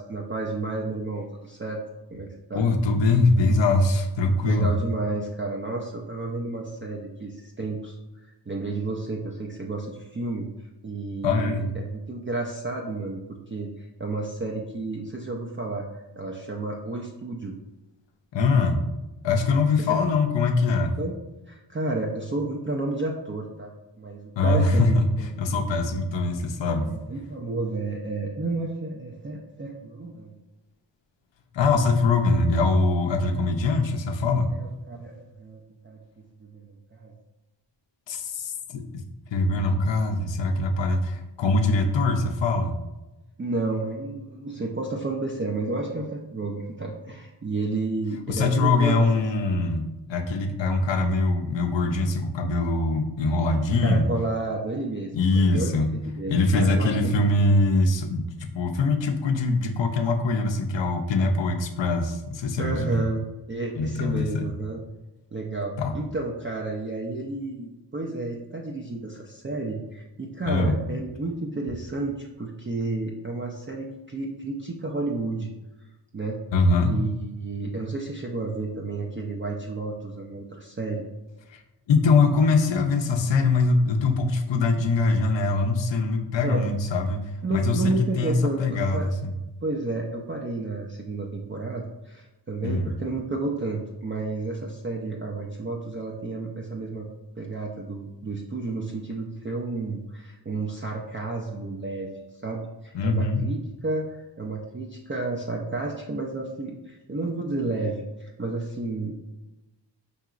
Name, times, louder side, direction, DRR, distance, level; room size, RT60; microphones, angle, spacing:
voice 1, 0.0-1.8 2.1-2.6 4.4-8.0 8.2-10.5 10.8-13.2 13.5-17.6 19.8-20.0 21.0-21.1 21.5-25.3 25.8-25.9 26.8-30.3 34.5-36.0 36.4-37.1 42.0-42.2 43.4-49.0 53.8-57.1 62.6-63.2 63.5-64.8 65.3-75.5 76.1-76.4 76.8-81.0 86.4-86.6 87.4-89.1 89.6-97.1 97.4-109.1, right 3 dB, 30° right, -1 dB, 0.5 m, -31 dB
voice 2, 2.5-4.7 11.2-11.7 18.3-18.8 19.2-20.9 24.4-25.0 25.4-26.9 31.5-34.5 38.1-39.0 39.3-42.7 48.3-54.1 55.1-55.9 56.3-63.0 63.8-64.5 65.8-65.9 70.5-70.8 76.5-77.0 81.5-81.6 81.9-87.2 87.5-89.3 92.6-92.9 102.9-103.5, left 3 dB, 80° left, 5 dB, 0.6 m, -23 dB
5.5 x 2.9 x 2.4 m, 1.0 s
wide cardioid pair, 60°, 44 cm